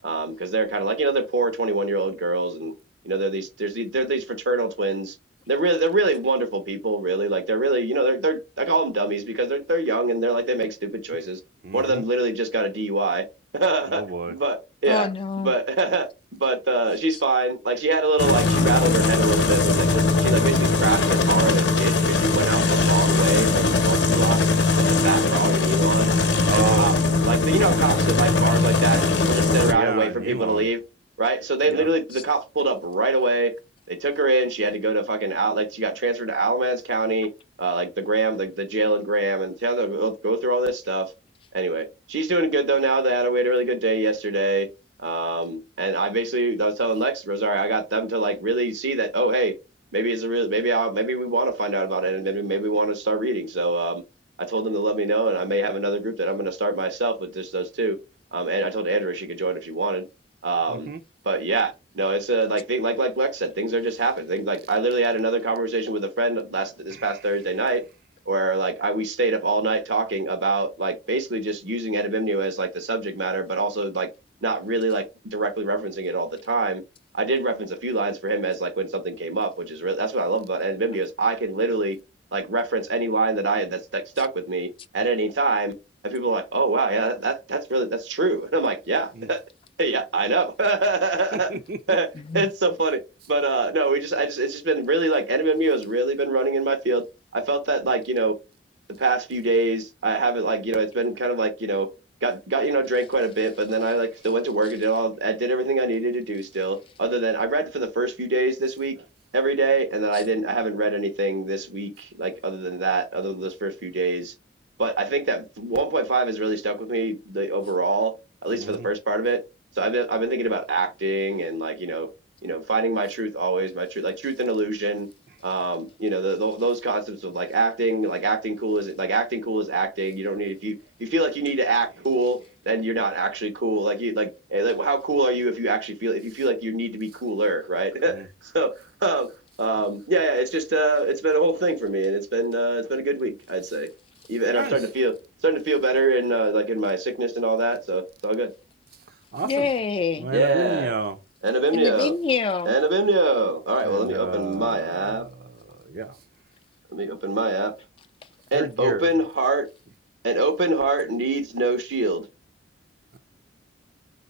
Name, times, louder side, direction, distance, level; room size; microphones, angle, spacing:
voice 1, 0.0-2.7 3.0-5.1 5.5-11.4 11.7-13.3 13.5-14.6 14.8-15.1 15.4-16.1 16.4-24.4 24.8-26.1 26.5-27.0 27.2-30.8 31.2-33.5 33.9-37.3 37.6-41.1 41.5-44.7 45.0-49.5 49.9-54.0 54.4-58.0 58.3-60.0 60.4-60.9 61.3-67.8 68.3-74.1 74.4-75.0 75.3-76.8 77.2-82.0 82.3-85.7 86.0-89.4 89.8-91.5 91.9-92.1 92.3-93.0 93.3-97.0 97.3-98.3 99.0-101.9 102.2-109.0 109.3-114.3 114.8-118.1 118.4-119.4 119.8-122.1 122.4-125.1 125.4-132.4 132.7-138.2 138.5-138.7 139.0-139.3 139.6-143.9 144.3-145.1 145.4-148.5 150.3-150.9 151.4-152.1 152.7-155.3 156.9-157.7 158.5-159.7 160.2-162.2, right 2 dB, 85° right, 0.9 m, -24 dB
voice 2, 11.6-12.1 13.9-14.3 26.4-26.9 29.5-30.7 31.7-31.9 60.7-61.0 66.9-67.2 89.1-89.3 91.3-91.8 118.5-118.9 138.1-138.3 144.5-144.8 149.3-149.7 150.2-151.2 153.8-156.2 158.5-159.1, right 4 dB, 55° right, 0.5 m, -30 dB
voice 3, 14.9-15.5 17.1-17.2 32.1-32.2 92.2-92.5 149.4-150.3 151.7-152.7, left 5 dB, 30° left, 0.3 m, -26 dB
sound 1, 18.2-29.7, left 3 dB, 75° left, 0.7 m, -20 dB
4.1 x 2.6 x 4.0 m
head